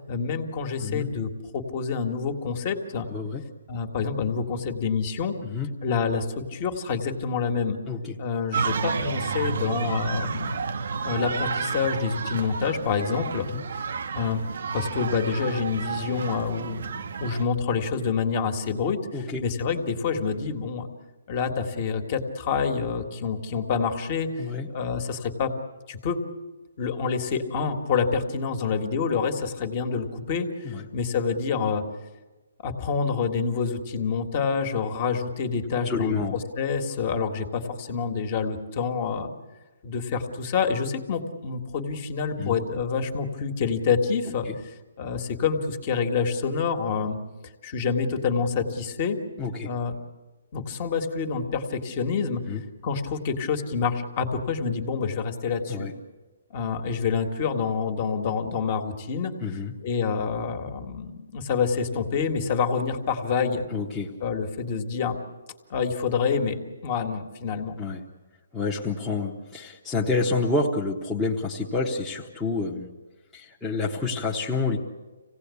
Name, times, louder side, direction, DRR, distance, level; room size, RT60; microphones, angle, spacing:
voice 1, 0.1-3.1 3.7-5.4 5.8-7.8 8.2-10.7 11.0-13.5 14.2-14.4 14.7-20.9 21.3-24.3 24.7-25.5 25.9-26.2 26.8-31.8 32.6-36.1 36.6-39.3 39.8-44.5 45.0-47.2 47.6-49.2 49.6-49.9 50.5-52.4 52.8-55.9 56.5-59.3 59.8-63.7 64.2-65.2 65.7-67.8, left 5 dB, 30° left, 5 dB, 1.7 m, -27 dB
voice 2, 3.1-3.4 5.4-5.7 7.9-8.2 13.5-13.6 19.1-19.4 24.4-24.7 30.6-30.8 35.8-36.3 42.4-42.5 44.4-44.6 49.4-49.7 52.5-52.6 55.7-55.9 59.4-59.7 63.7-64.1 67.8-68.0 68.5-72.9 73.3-74.8, left 3 dB, 5° left, -6 dB, 1.1 m, -28 dB
sound 1, 8.5-17.4, right 5 dB, 60° right, 0.8 m, -30 dB
26.5 x 17.0 x 8.4 m, 1.3 s
hypercardioid pair, 165°, 0 cm